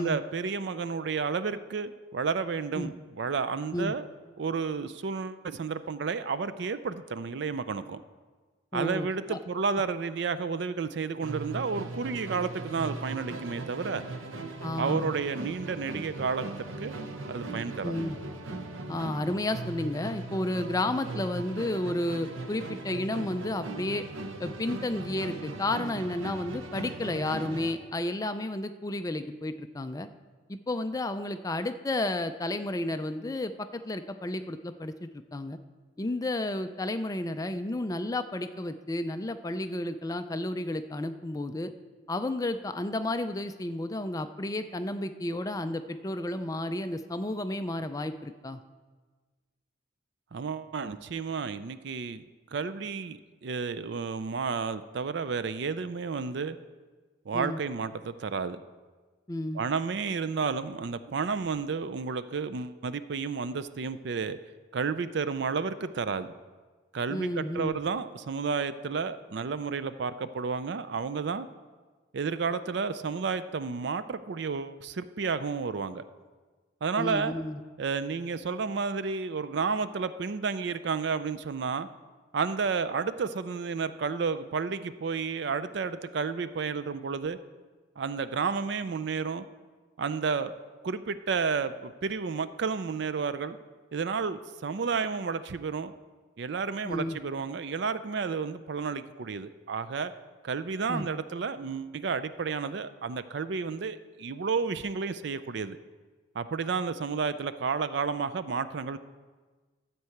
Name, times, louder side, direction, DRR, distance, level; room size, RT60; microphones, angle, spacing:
voice 1, 0.0-4.1 4.4-8.0 8.7-14.0 14.8-16.9 17.3-18.0 50.3-52.2 52.5-56.6 57.3-58.6 59.5-64.4 64.7-66.3 66.9-71.5 72.1-76.0 76.8-77.4 77.8-81.9 82.3-87.4 88.0-89.5 90.0-90.5 90.8-93.6 93.9-95.9 96.4-100.1 100.4-105.8 106.3-109.0, right 5 dB, 60° right, 13 dB, 0.4 m, -31 dB
voice 2, 8.7-9.4 14.6-15.1 17.8-18.2 18.9-24.0 24.4-30.1 30.5-35.6 36.0-41.7 42.1-48.6 57.3-57.6 59.3-59.6 67.1-67.8 77.0-77.6 96.8-97.2 100.9-101.1, left 1 dB, 20° left, 9 dB, 0.4 m, -32 dB
Musical instrument, 11.2-27.9, right 2 dB, 90° right, 0.9 m, -39 dB
12.5 x 4.6 x 7.8 m, 1.4 s
head